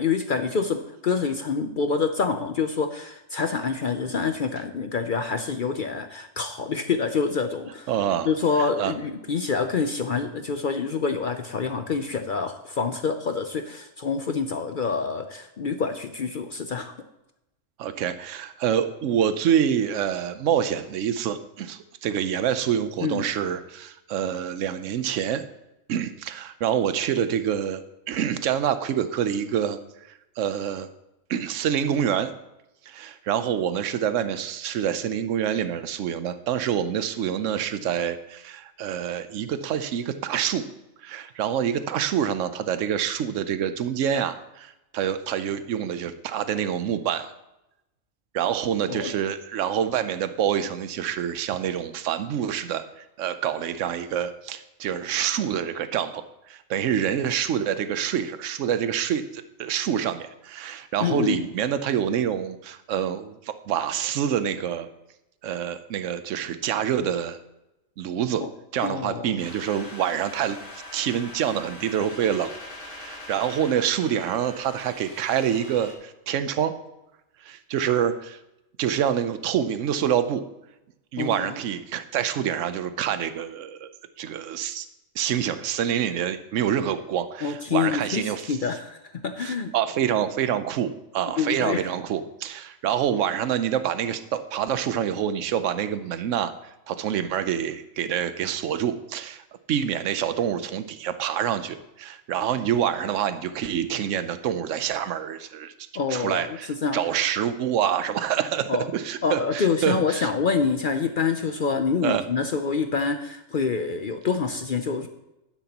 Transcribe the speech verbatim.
因为感觉就是隔着一层薄薄的帐篷，就是说财产安全、人身安全感感觉还是有点考虑的，就是这种，呃、就是说、呃、比起来更喜欢，就是说如果有那个条件的话，更选择房车，或者是从附近找一个旅馆去居住，是这样的。OK， 呃，我最呃冒险的一次这个野外宿营活动是、嗯、呃两年前，然后我去了这个加拿大魁北克的一个呃森林公园，然后我们是在外面是在森林公园里面的宿营的。当时我们的宿营呢是在呃一个它是一个大树，然后一个大树上呢，它在这个树的这个中间啊，它有它就用的就是大的那种木板。然后呢，就是然后外面的包一层，就是像那种帆布似的，呃，搞了这样一个就是树的这个帐篷，等于是人竖在这个睡上，竖在这个睡树上面，然后里面呢，它有那种呃瓦瓦斯的那个呃那个就是加热的炉子，这样的话避免就是晚上太气温降得很低的时候会冷。然后呢，树顶上呢，它还给开了一个天窗。就是就是像那种透明的塑料布，你晚上可以在树顶上就是看这个这个星星，森林里面没有任何光，晚上看星星啊，非常非常酷啊，非常非常酷。然后晚上呢，你得把那个到爬到树上以后，你需要把那个门呢，它从里面给给它给锁住，避免那小动物从底下爬上去。然后你就晚上的话，你就可以听见的动物在下面出来找食物啊，是吧？哦，哦，对，虽然我想问你一下，一般就是说您旅行的时候，一般会有多长时间？就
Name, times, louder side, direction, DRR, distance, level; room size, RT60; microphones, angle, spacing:
voice 1, 0.0-7.9 8.2-16.9 23.0-23.2 48.9-49.1 61.0-61.5 68.4-68.5 68.8-69.4 81.2-81.6 87.4-89.7 91.4-91.9 105.9-107.0 108.7-108.9 109.2-115.1, left 5 dB, 55° left, 8 dB, 0.6 m, -26 dB
voice 2, 7.9-8.3 8.6-8.9 17.8-25.4 25.9-27.8 28.1-29.8 30.4-30.9 31.3-32.3 32.9-40.6 41.0-47.3 48.3-64.9 65.4-67.4 68.0-68.4 68.7-70.6 70.9-72.5 72.8-76.7 77.4-78.4 78.8-80.4 81.1-83.9 84.2-84.9 85.1-88.6 89.4-96.5 96.9-105.7 106.1-110.3 112.0-112.2, right 9 dB, 70° right, 11 dB, 1.0 m, -26 dB
sound 1, 69.4-75.9, left 1 dB, 30° left, 2.8 m, -42 dB
12.0 x 10.0 x 2.9 m, 0.92 s
omnidirectional pair, 1.4 m